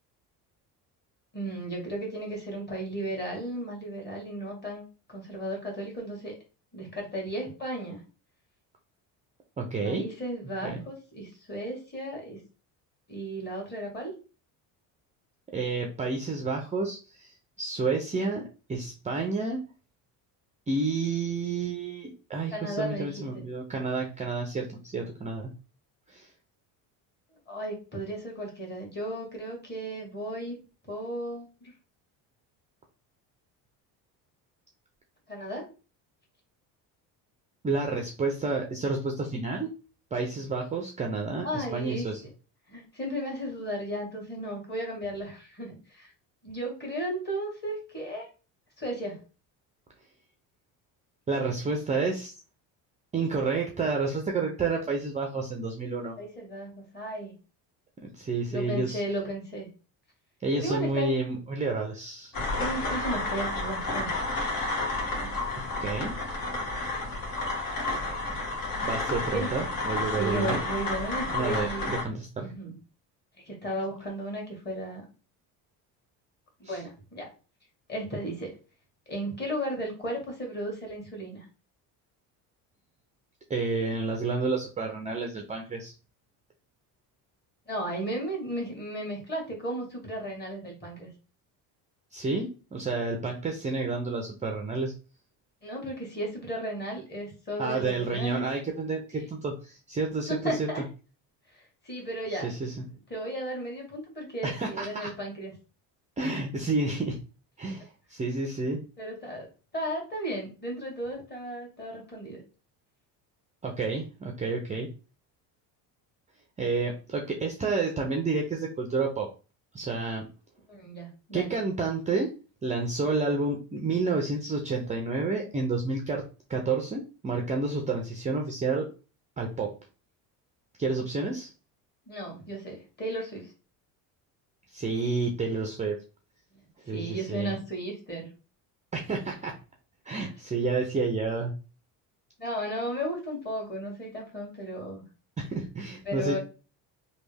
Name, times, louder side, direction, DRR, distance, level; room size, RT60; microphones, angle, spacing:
voice 1, 1.3-4.8 5.1-6.3 6.7-8.0 9.8-12.4 13.1-14.1 22.5-23.4 27.5-30.6 30.9-31.7 35.3-35.7 41.4-42.3 42.7-46.1 46.4-48.3 48.8-49.2 56.2-57.3 58.5-59.7 60.5-61.1 62.6-64.1 64.9-65.3 69.3-69.5 70.1-71.9 72.4-72.8 73.4-75.0 76.6-77.3 77.9-78.5 79.1-81.5 87.7-91.1 95.6-98.5 100.3-100.8 101.5-102.5 103.1-105.5 109.0-109.5 109.7-112.4 120.7-121.5 132.1-133.5 136.5-138.3 142.4-145.0 146.0-146.4, right 1 dB, 25° left, 0 dB, 1.7 m, -35 dB
voice 2, 9.6-10.0 10.6-10.8 15.5-18.4 18.7-19.6 20.7-25.5 26.1-26.3 37.6-39.7 40.1-42.2 51.3-52.3 53.1-56.2 58.0-59.0 60.4-62.3 65.8-66.1 68.8-70.6 71.3-72.5 76.6-76.8 83.5-85.9 92.1-94.9 97.6-100.7 102.4-102.7 104.4-105.1 106.2-107.2 107.6-108.8 113.6-114.9 116.6-119.3 119.7-120.3 121.3-122.3 122.6-126.2 126.5-128.9 129.4-129.7 130.8-131.5 134.7-136.0 136.8-137.6 138.9-139.5 140.0-141.5 145.4-146.4, right 3 dB, 20° right, 2 dB, 0.5 m, -30 dB
sound 1, 62.3-72.0, left 2 dB, 55° left, 1.4 m, -31 dB
3.3 x 2.3 x 3.3 m, 0.34 s
cardioid pair, 105°, 42 cm